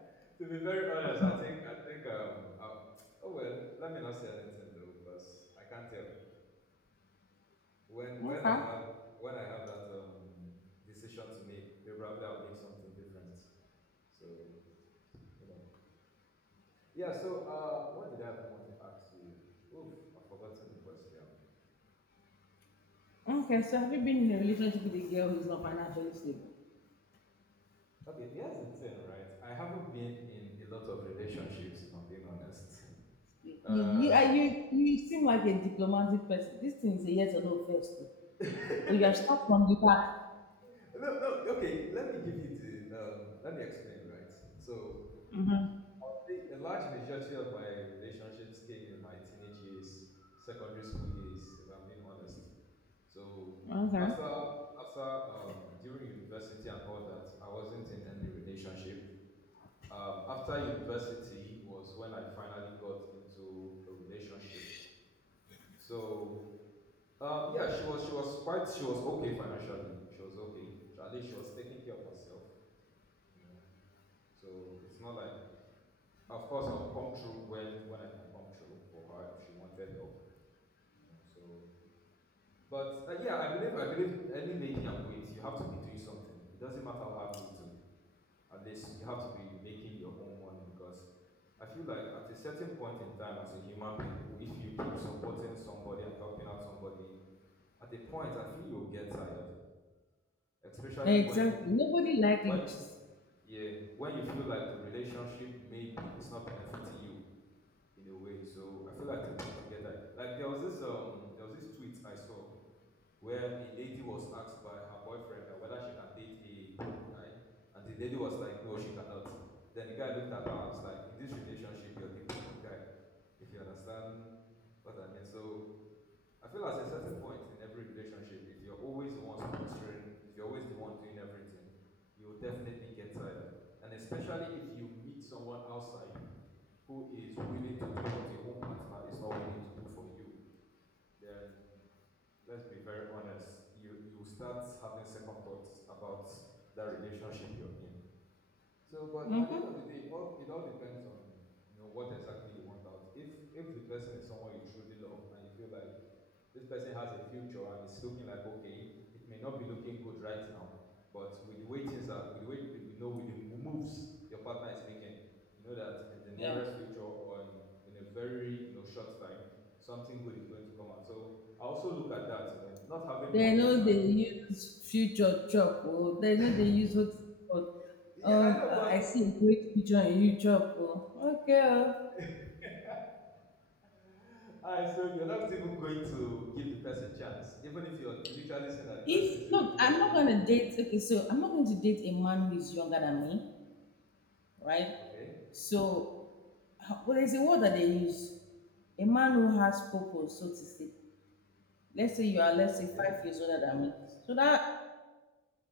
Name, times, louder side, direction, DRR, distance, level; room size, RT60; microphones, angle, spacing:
voice 1, 0.1-2.7 3.2-6.1 7.9-8.8 9.2-13.4 14.2-14.5 15.4-15.6 16.9-19.4 19.7-19.9 20.3-21.3 28.1-33.0 33.6-34.2 38.4-39.1 40.6-45.0 46.0-52.3 53.1-53.6 54.0-54.5 54.7-59.0 59.9-64.6 65.8-66.4 67.2-72.4 73.3-73.6 74.4-75.3 76.3-80.1 81.0-81.6 82.7-87.7 88.5-91.0 91.6-97.1 97.9-99.5 100.6-101.9 102.5-102.7 103.4-107.2 108.0-112.5 113.2-117.3 117.7-119.3 119.7-122.8 123.4-124.3 124.8-125.6 126.5-131.7 132.2-133.4 133.8-136.1 136.9-140.4 141.2-141.6 142.5-146.4 146.7-148.0 148.9-151.4 151.7-153.3 153.5-155.9 156.5-158.8 159.3-160.7 161.1-164.0 164.3-165.1 165.6-169.4 169.8-171.3 171.6-173.9 176.4-176.7 178.1-179.1 182.1-182.3 182.6-183.0 183.9-190.2 195.0-195.3 201.9-203.1, equal, 15° left, -2 dB, 3.3 m, -43 dB
voice 2, 8.2-8.6 23.3-26.5 33.4-37.9 38.9-40.1 45.3-45.7 53.7-54.1 64.5-64.9 101.0-102.6 149.3-149.6 166.4-166.6 173.3-177.1 177.5-177.7 178.2-182.0 189.1-193.4 194.6-195.0 195.5-196.1 196.8-198.3 199.0-200.9 201.9-203.9 204.3-204.6, left 3 dB, 45° left, 8 dB, 0.5 m, -29 dB
14.0 x 13.0 x 4.3 m, 1.3 s
head